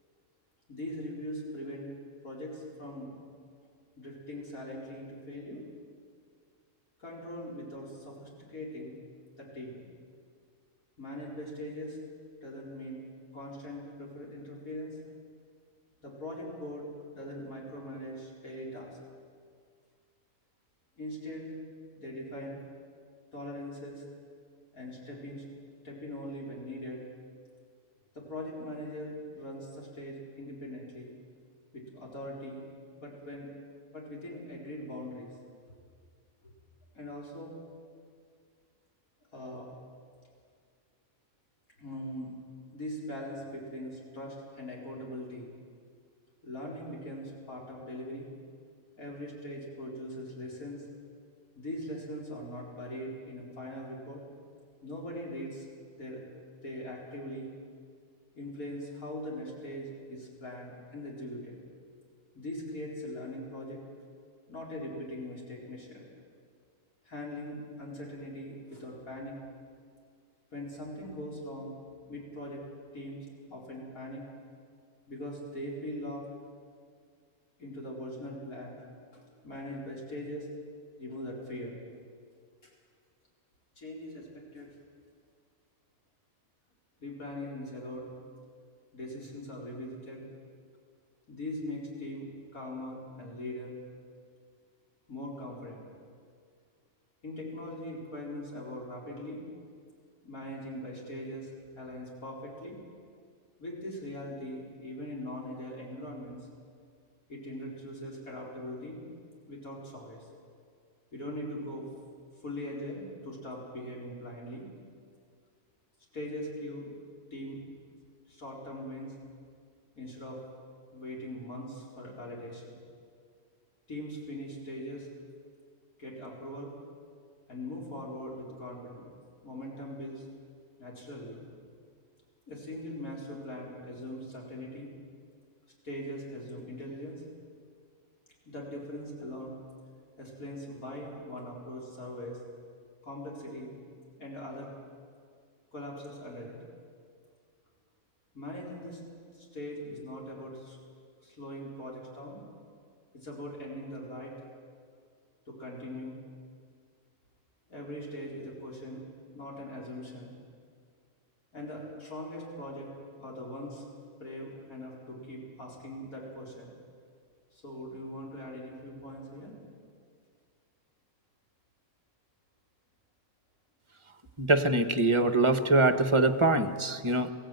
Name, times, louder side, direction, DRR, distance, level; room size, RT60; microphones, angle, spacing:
voice 1, 0.7-1.9 2.2-3.2 4.0-5.7 7.0-9.0 9.4-9.8 11.0-12.0 12.4-13.0 13.3-15.0 16.0-16.8 17.1-19.0 21.0-21.5 21.9-22.6 23.3-24.0 24.7-25.4 25.8-27.0 28.1-31.1 31.7-32.6 33.0-33.5 33.9-35.3 36.9-37.5 39.3-39.7 41.8-42.3 42.7-45.5 46.4-48.3 49.0-50.9 51.6-54.2 54.8-55.7 55.9-56.2 56.6-57.5 58.3-61.6 62.3-63.8 64.5-66.0 67.0-69.4 70.5-71.7 72.1-72.6 72.9-74.2 75.1-76.3 77.6-78.8 79.1-80.5 81.0-81.8 82.6-82.7 83.8-84.7 87.0-88.1 88.9-90.3 91.3-93.8 95.1-95.9 97.2-99.4 100.2-102.8 103.6-106.4 107.3-109.1 109.5-110.2 111.1-111.9 112.4-114.7 116.1-116.9 117.3-117.6 118.3-119.1 120.0-120.4 120.9-122.8 123.9-125.1 126.0-126.7 127.5-129.1 129.4-130.2 130.8-131.5 132.5-134.9 135.8-137.2 138.4-139.5 140.2-142.4 143.0-143.8 144.1-144.7 145.7-146.6 148.3-149.0 149.3-150.8 151.2-152.4 153.1-154.3 155.5-156.2 157.7-159.1 159.3-160.3 161.5-162.9 163.2-163.8 164.2-166.7 167.5-169.6, left 1 dB, 80° left, -3 dB, 4.8 m, -41 dB
voice 2, 174.4-177.3, right 2 dB, 25° right, 10 dB, 0.9 m, -24 dB
22.5 x 15.5 x 9.3 m, 2.1 s
omnidirectional pair, 1.5 m